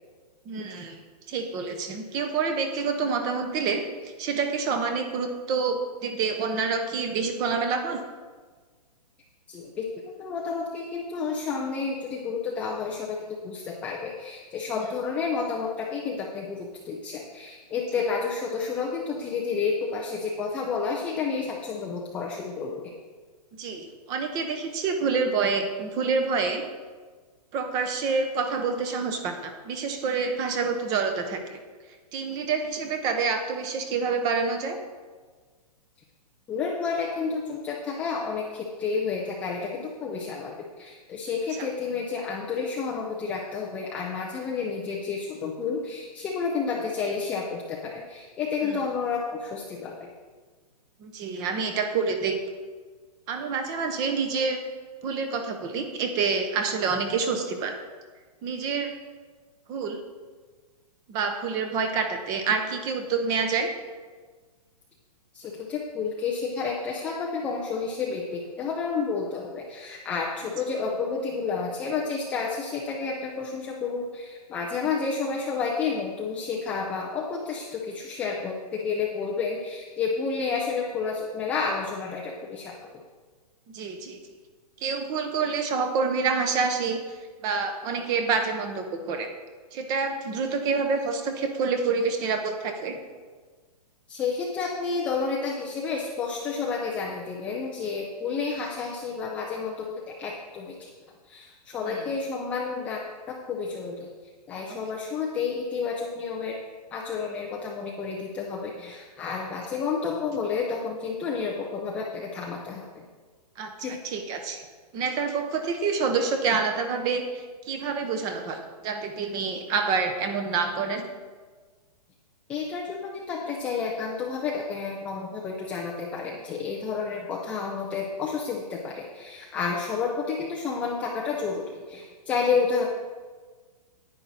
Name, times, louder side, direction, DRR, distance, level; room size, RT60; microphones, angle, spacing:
voice 1, 0.5-1.0 1.3-3.8 4.2-8.0 14.8-14.9 23.6-26.7 27.5-31.6 32.1-34.8 48.6-48.8 51.0-52.4 53.3-54.6 55.0-57.7 58.4-58.9 59.7-60.0 61.1-63.7 83.7-84.2 84.8-87.0 87.4-89.3 89.7-93.0 101.9-102.0 104.7-104.8 113.6-113.7 114.0-114.6 114.9-121.0, right 5 dB, 20° right, 6 dB, 0.7 m, -27 dB
voice 2, 9.5-13.2 13.4-22.9 36.5-50.1 65.3-82.7 94.1-100.9 101.3-104.1 104.5-106.6 106.9-113.0 113.8-114.0 122.5-132.9, left 5 dB, 5° left, -2 dB, 0.4 m, -30 dB
10.0 x 9.7 x 4.0 m, 1.5 s
hypercardioid pair, 165°, 21 cm